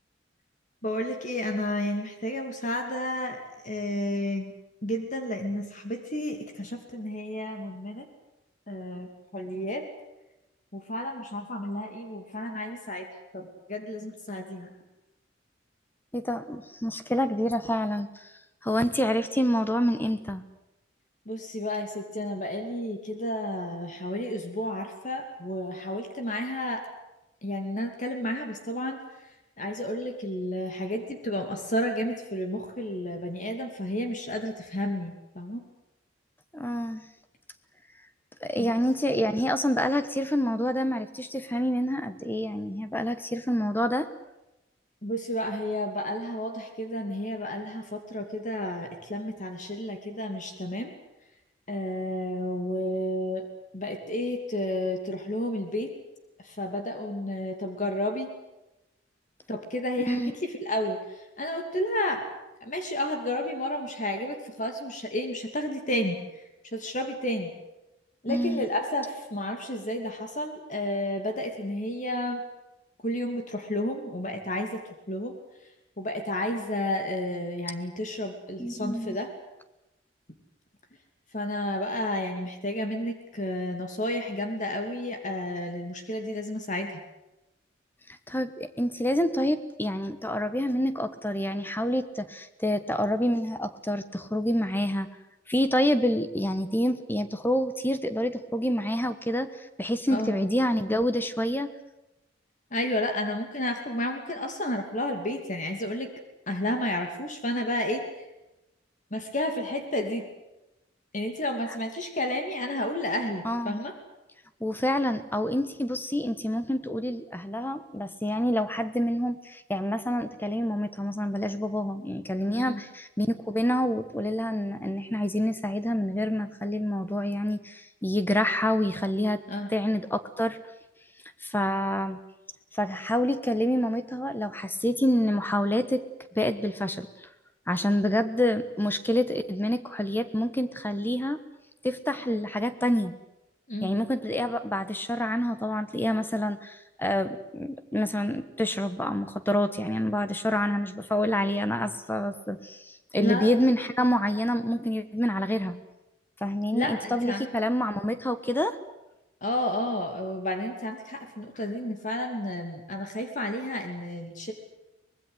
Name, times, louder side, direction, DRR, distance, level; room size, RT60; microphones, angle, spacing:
voice 1, 0.8-4.5 4.8-8.1 8.7-9.8 10.7-13.1 13.3-14.8 21.3-26.9 27.4-29.0 29.6-35.6 38.5-38.8 45.0-50.9 51.7-55.9 56.4-58.3 59.5-62.3 62.6-67.5 68.2-72.4 73.0-74.8 75.1-75.4 76.0-79.3 81.3-87.0 100.1-100.3 102.7-106.1 106.5-108.2 109.1-110.2 111.1-114.0 122.7-122.8 129.5-129.7 143.7-143.9 153.2-153.5 156.7-157.5 159.4-164.5, left 1 dB, 45° left, 5 dB, 2.7 m, -31 dB
voice 2, 16.1-18.3 18.6-20.4 36.5-37.0 38.4-44.1 60.1-60.3 68.3-68.6 78.6-79.2 88.3-95.1 95.5-99.5 99.8-101.7 113.4-113.8 114.6-129.4 129.7-130.6 131.4-132.2 132.7-136.0 136.3-137.1 137.7-141.4 141.8-143.1 143.8-155.8 156.4-158.8, equal, 10° left, 11 dB, 1.3 m, -27 dB
24.5 x 21.0 x 8.1 m, 0.96 s
head